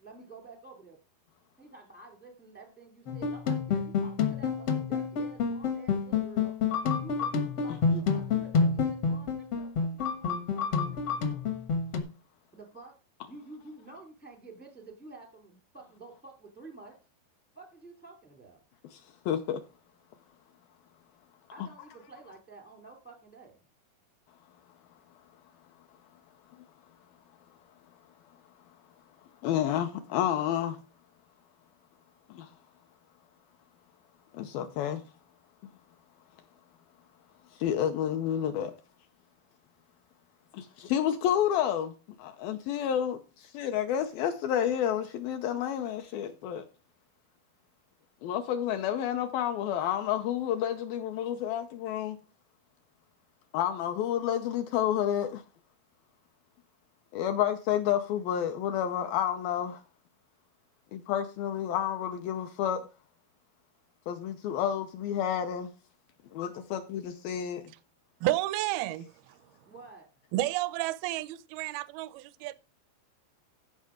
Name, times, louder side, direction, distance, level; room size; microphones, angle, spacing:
voice 1, 0.0-1.0 1.6-6.5 6.8-11.3 12.5-12.9 13.3-16.9 17.5-18.6 21.5-23.6 69.7-70.1, right 3 dB, 10° left, 0.6 m, -50 dB
sound 1, 3.1-12.0, left 5 dB, 60° left, 1.6 m, -29 dB
voice 2, 7.7-8.0 18.9-19.0 19.3-19.6 21.6-21.7 29.4-30.8 32.3-32.5 34.3-35.0 37.5-38.7 40.5-41.9 42.2-46.6 48.2-52.2 53.5-55.4 57.1-59.8 60.9-62.8 64.1-65.7 66.3-67.6, left 10 dB, 80° left, 2.2 m, -30 dB
voice 3, 68.2-69.4 70.3-72.5, right 16 dB, 85° right, 2.2 m, -31 dB
14.0 x 5.5 x 4.9 m
omnidirectional pair, 4.9 m